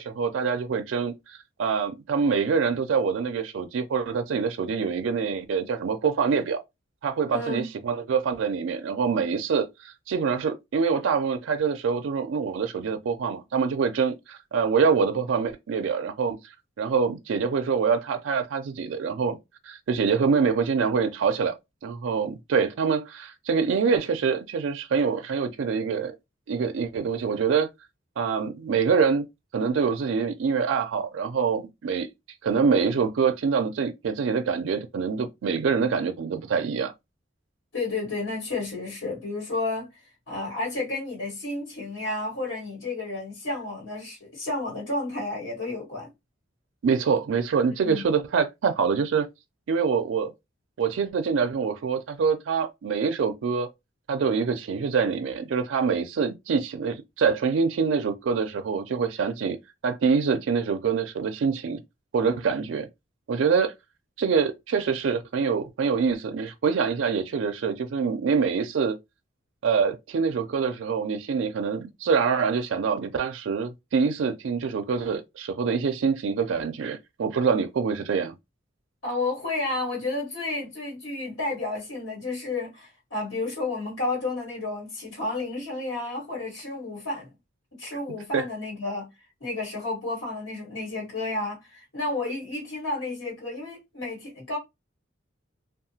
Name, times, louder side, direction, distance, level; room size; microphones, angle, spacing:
voice 1, 0.0-6.6 7.0-16.4 16.8-19.4 19.7-21.5 21.8-26.2 26.5-27.7 28.2-29.2 29.5-32.1 32.4-36.9 46.8-49.3 49.7-50.3 50.8-53.7 54.1-59.6 59.8-61.8 62.1-62.9 63.3-63.7 64.2-69.0 69.6-78.3 88.3-88.4, right 5 dB, 75° right, 0.4 m, -25 dB
voice 2, 7.3-7.7 37.7-39.9 40.3-46.1 47.8-48.0 79.0-87.3 87.7-89.1 89.4-94.6, left 2 dB, 90° left, 1.3 m, -31 dB
2.7 x 2.3 x 2.7 m
head